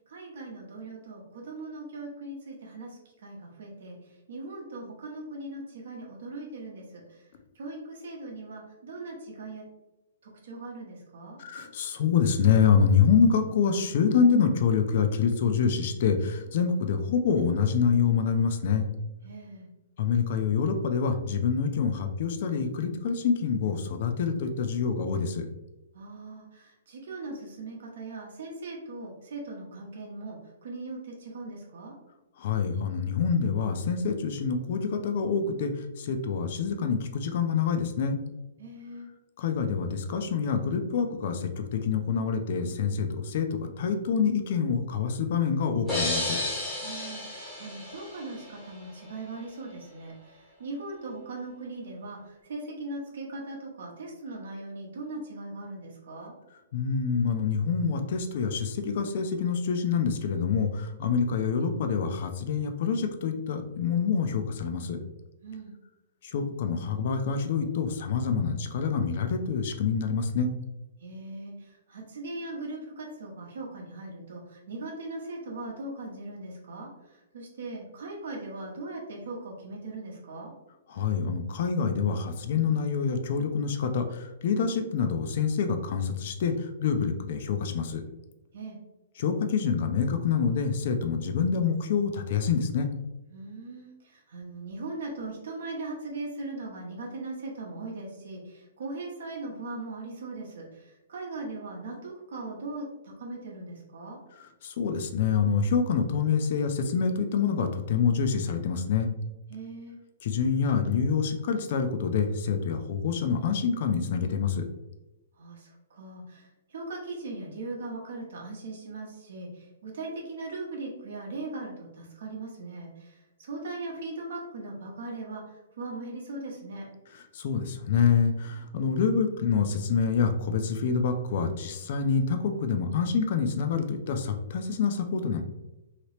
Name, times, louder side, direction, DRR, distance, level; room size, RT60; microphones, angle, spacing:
voice 1, 0.1-7.2 7.5-9.6 10.2-11.4 19.2-19.7 25.9-31.9 38.6-39.1 46.8-56.3 65.4-65.7 71.0-80.5 88.5-88.8 93.3-104.2 109.5-110.0 115.4-126.9, right 2 dB, 65° right, -2 dB, 0.8 m, -39 dB
voice 2, 11.4-18.9 20.0-25.5 32.4-38.2 39.4-46.4 56.7-65.0 66.3-70.5 80.9-88.0 89.2-92.9 104.6-109.1 110.2-114.6 127.3-135.4, left 6 dB, 45° left, 6 dB, 0.4 m, -26 dB
sound 1, 45.9-48.7, left 2 dB, 10° left, 0.7 m, -32 dB
2.9 x 2.8 x 3.1 m, 0.98 s
hypercardioid pair, 170°, 0 cm